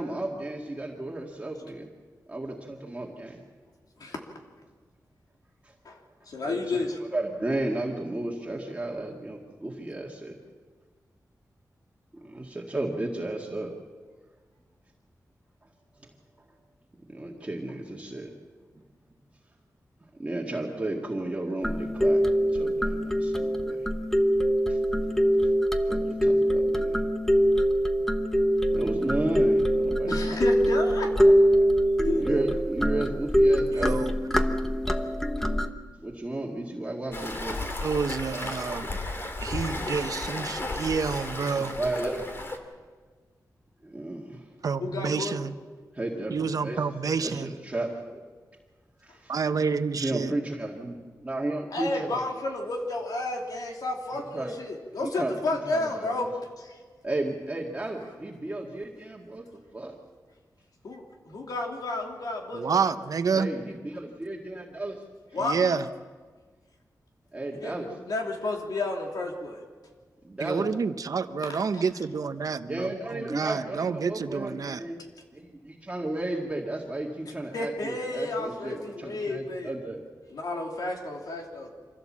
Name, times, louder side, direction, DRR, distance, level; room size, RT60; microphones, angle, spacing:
voice 1, 0.0-1.9 2.3-3.4 5.6-5.7 6.4-6.8 7.1-10.4 12.1-13.8 16.0-16.1 17.1-18.3 20.2-23.9 24.7-25.0 25.4-25.5 25.8-27.0 28.7-30.4 32.1-34.0 36.0-37.6 41.6-42.4 43.8-44.5 45.9-46.4 46.6-48.2 49.0-49.3 50.0-52.2 54.3-54.6 55.0-56.3 57.0-60.0 63.3-65.0 67.3-67.9 70.2-70.7 72.6-75.0 75.3-80.0, right 2 dB, 20° right, -1 dB, 2.0 m, -33 dB
voice 2, 6.2-6.9 30.0-31.3 32.0-32.2 44.8-45.4 51.7-56.3 56.6-56.8 60.8-62.8 65.3-65.8 67.6-69.6 71.7-71.8 77.2-79.7 80.3-81.7, left 2 dB, 80° left, 1 dB, 3.1 m, -32 dB
sound 1, 21.6-35.7, equal, 5° left, 1.1 m, -23 dB
voice 3, 33.7-34.1 37.8-38.9 39.4-41.8 44.6-45.5 46.3-47.5 49.3-50.3 62.5-63.5 65.4-65.9 70.4-74.8, right 5 dB, 65° right, 11 dB, 0.8 m, -29 dB
Waves surf, 37.1-42.6, left 2 dB, 40° left, 2.3 m, -34 dB
25.5 x 16.0 x 7.5 m, 1.5 s
wide cardioid pair, 120°, 7 cm